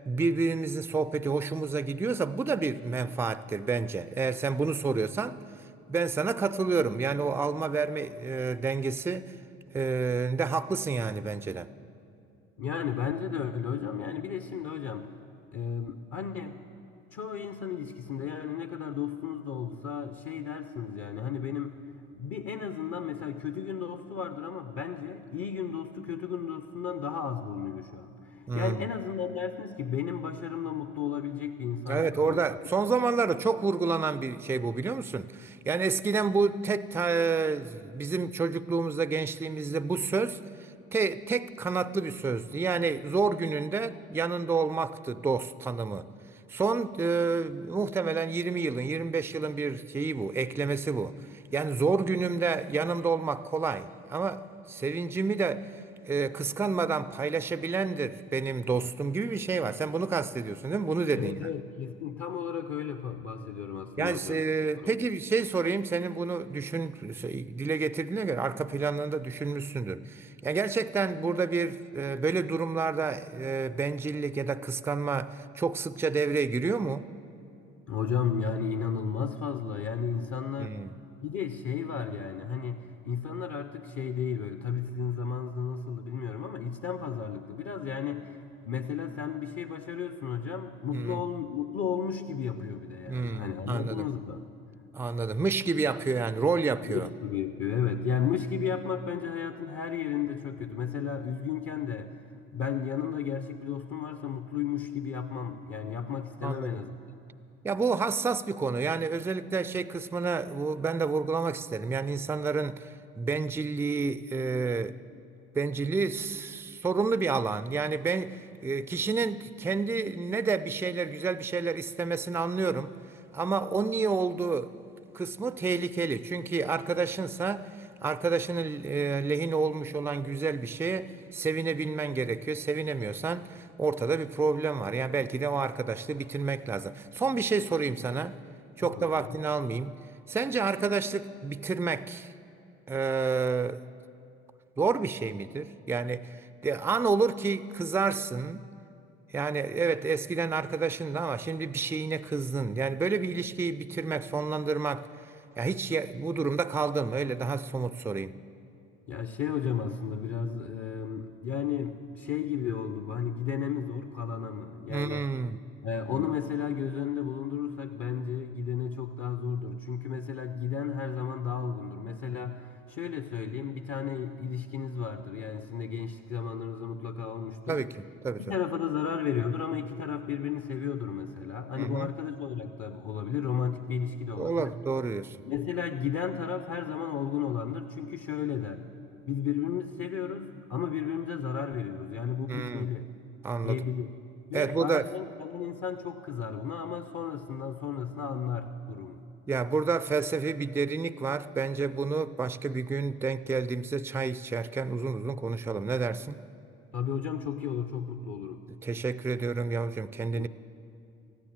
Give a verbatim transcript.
birbirimizin sohbeti hoşumuza gidiyorsa bu da bir menfaattir bence. Eğer sen bunu soruyorsan ben sana katılıyorum. Yani o alma verme e, dengesi e, de haklısın yani bence de. Yani bence de öyle hocam. Yani bir de şimdi hocam e, hani çoğu insan ilişkisinde yani ne kadar dostunuz da olsa şey dersiniz yani hani benim bir en azından mesela kötü gün dostu vardır ama bence iyi gün dostu kötü gün dostundan daha az bulunuyor şu an. Yani hmm. en azından dersiniz ki benim başarımla mutlu olabilecek bir insan. Evet, orada son zamanlarda çok vurgulanan bir şey bu, biliyor musun? Yani eskiden bu tek bizim çocukluğumuzda, gençliğimizde bu söz te, tek kanatlı bir sözdü. Yani zor gününde yanında olmaktı dost tanımı. Son e, muhtemelen yirmi yılın, yirmi beş yılın bir şeyi bu, eklemesi bu. Yani zor günümde yanımda olmak kolay ama sevincimi de e, kıskanmadan paylaşabilendir benim dostum gibi bir şey var. Sen bunu kastediyorsun değil mi? Bunu dedin. Evet, evet. Tam olarak öyle bahsediyorum aslında. Yani e, peki bir şey sorayım. Senin bunu düşün, dile getirdiğine göre arka planlarında düşünmüşsündür. Yani gerçekten burada bir e, böyle durumlarda e, bencillik ya da kıskanma çok sıkça devreye giriyor mu? Hocam yani inanılmaz fazla. Yani insanlar hmm. bir de şey var yani hani insanlar artık şey değil böyle. Tabii sizin zamanınızda nasıldı bilmiyorum ama içten pazarlıklı. Biraz yani mesela sen bir şey başarıyorsun hocam. Mutlu hmm. ol, mutlu olmuş gibi yapıyor bir de yani. Hmm. Hani anladım. Anladım. Mış gibi yapıyor yani. Rol yapıyor. Mış gibi yapıyor, evet. Yani mış gibi yapmak bence hayatın her yerinde çok kötü. Mesela üzgünken de ben yanımda gerçek bir dostum varsa mutluymuş gibi yapmam. Yani yapmak istemem en azından. Ya bu hassas bir konu. Yani özellikle şey kısmını bu, ben de vurgulamak isterim. Yani insanların bencilliği e, bencilliği sorunlu bir alan. Yani ben e, kişinin kendine de bir şeyler, güzel bir şeyler istemesini anlıyorum. Ama o niye olduğu kısmı tehlikeli. Çünkü arkadaşınsa arkadaşının e, lehine olmuş olan güzel bir şeye sevinebilmen gerekiyor. Sevinemiyorsan ortada bir problem var. Yani belki de o arkadaşlığı bitirmek lazım. Son bir şey sorayım sana. Çok da vaktini almayayım. Sence arkadaşlık bitirmek e, zor bir şey midir? Yani de, an olur ki kızarsın. Yani evet eskiden arkadaşındı ama şimdi bir şeyine kızdın. Yani böyle bir ilişkiyi bitirmek, sonlandırmak, ya hiç ya, bu durumda kaldın mı? Öyle daha somut sorayım. Ya şey hocam aslında biraz e, yani şey gibi oldu. Hani gidene mi zor, kalana mı? Yani hmm. e, onu mesela göz önünde bulundurursak bence gidene çok daha zordur. Çünkü mesela giden her zaman daha olgundur. Mesela şöyle söyleyeyim, bir tane ilişkiniz vardır. Yani sizin de gençlik zamanlarınızda mutlaka olmuştur. Tabii ki. Tabii, tabii. Bir tarafa da zarar veriyordur ama iki taraf birbirini seviyordur mesela. Hani Hı-hı. bu arkadaş olarak da olabilir, romantik bir ilişki de olabilir. Olur, doğru diyorsun. Mesela giden taraf her zaman olgun olandır. Çünkü şöyle der, biz birbirimizi seviyoruz ama birbirimize zarar veriyoruz. Yani bu bir şeydi. Anladım. Diyebilir. Evet, bu da... insan çok kızar buna ama sonrasından sonrasına anlar durumu. Ya burada felsefi bir derinlik var. Bence bunu başka bir gün denk geldiğimizde çay içerken uzun uzun konuşalım. Ne dersin? Tabii hocam, çok iyi olur, çok mutlu olurum. Teşekkür ediyorum yavrucuğum. Kendini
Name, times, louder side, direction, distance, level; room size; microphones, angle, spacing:
voice 1, 0.1-5.4 5.9-9.4 9.7-11.7 28.5-28.9 31.9-46.1 46.5-55.7 56.0-61.5 64.0-77.1 80.6-80.9 90.9-91.2 93.0-94.1 94.9-97.1 106.4-106.8 107.6-114.9 115.5-122.9 123.3-124.7 125.1-138.4 138.8-140.0 140.3-142.3 142.9-143.8 144.8-146.4 146.6-148.6 149.3-155.1 155.6-158.3 164.9-165.6 166.1-166.3 177.7-178.4 181.8-182.1 184.4-185.4 192.5-192.9 193.4-193.8 194.5-195.0 199.5-206.4 208.8-210.5, right 4 dB, 10° right, 0.3 m, -29 dB
voice 2, 12.6-15.1 15.5-16.6 17.1-21.8 22.1-32.4 61.1-64.4 64.8-64.9 77.9-80.8 81.2-88.4 88.6-94.4 96.8-102.1 102.5-107.0 138.8-139.4 159.1-165.3 165.8-177.9 178.4-184.7 185.4-188.9 189.3-193.1 193.6-194.1 194.5-199.2 206.9-208.6 210.3-210.5, left 7 dB, 45° left, 0.7 m, -33 dB
14.5 x 9.9 x 7.4 m
hypercardioid pair, 60°, 31 cm